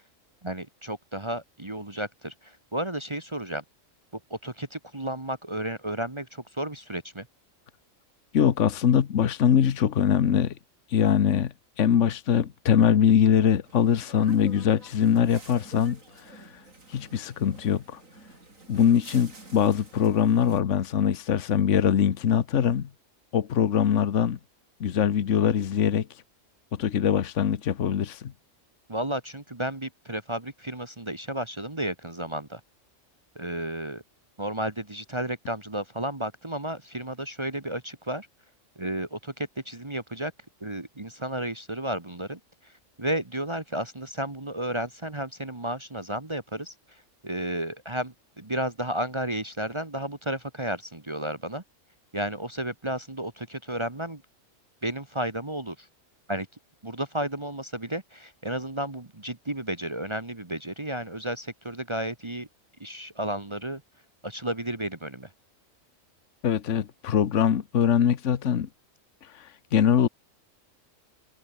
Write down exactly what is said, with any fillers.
Yani, çok daha iyi olacaktır. Bu arada şeyi soracağım. Bu AutoCAD'i kullanmak, öğren öğrenmek çok zor bir süreç mi? Yok, aslında başlangıcı çok önemli. Yani en başta temel bilgileri alırsan ve güzel çizimler yaparsan hiçbir sıkıntı yok. Bunun için bazı programlar var. Ben sana istersen bir ara linkini atarım. O programlardan güzel videolar izleyerek AutoCAD'e başlangıç yapabilirsin. Valla çünkü ben bir prefabrik firmasında işe başladım da yakın zamanda. Ee, Normalde dijital reklamcılığa falan baktım ama firmada şöyle bir açık var. Ee, AutoCAD'le çizim yapacak e, insan arayışları var bunların. Ve diyorlar ki aslında sen bunu öğrensen hem senin maaşına zam da yaparız. e, hem biraz daha angarya işlerden daha bu tarafa kayarsın diyorlar bana. Yani o sebeple aslında AutoCAD öğrenmem benim faydama olur. Hani ki- burada faydam olmasa bile en azından bu ciddi bir beceri, önemli bir beceri. Yani özel sektörde gayet iyi iş alanları açılabilir benim önüme. Evet, evet, program öğrenmek zaten genel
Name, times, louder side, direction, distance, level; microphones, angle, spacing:
voice 1, 0.4-3.6 4.3-7.3 28.9-32.6 33.3-34.0 34.4-38.3 38.8-40.3 40.6-42.7 43.0-46.7 47.2-51.6 52.1-54.2 54.8-55.9 56.3-56.5 56.8-62.5 62.8-63.8 64.2-65.3, right 1 dB, 20° right, 1.5 m, -32 dB
voice 2, 8.3-10.5 10.9-16.4 16.9-18.0 18.7-22.9 23.3-24.4 24.8-26.1 26.7-28.3 66.4-68.7 69.3-70.1, left 8 dB, 65° left, 1.4 m, -23 dB
sound 1, 13.7-20.6, right 2 dB, 90° right, 5.2 m, -50 dB
omnidirectional pair, 1.4 m